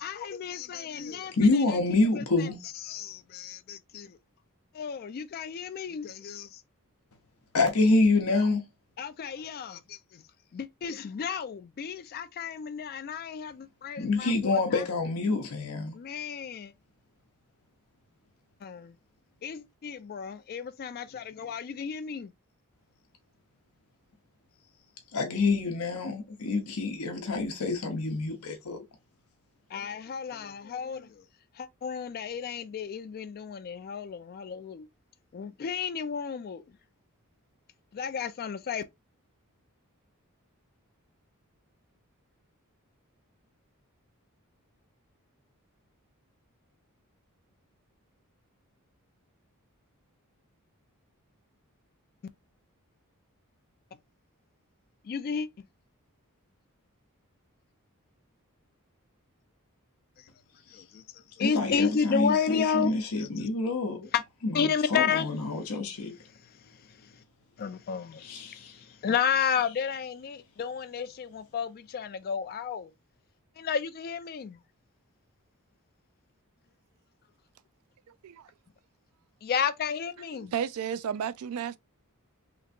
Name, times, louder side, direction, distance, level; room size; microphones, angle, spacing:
voice 1, 0.0-1.8 2.1-2.5 2.8-4.2 4.7-6.6 9.0-10.2 10.5-14.8 15.9-16.7 18.6-18.9 19.4-22.3 29.7-31.2 31.6-34.9 35.3-36.6 37.9-38.8 55.0-55.5 60.7-61.0 61.4-63.5 64.1-64.2 64.5-65.3 67.6-68.2 69.0-72.9 73.6-74.6 79.4-80.5, left 7 dB, 45° left, 0.3 m, -32 dB
voice 2, 1.3-2.6 7.5-8.6 14.0-16.0 25.1-28.8 61.4-64.1 64.4-66.1 68.2-68.8, left 3 dB, 80° left, 0.7 m, -27 dB
voice 3, 80.4-81.8, right 8 dB, 70° right, 0.3 m, -32 dB
3.3 x 2.9 x 2.6 m
head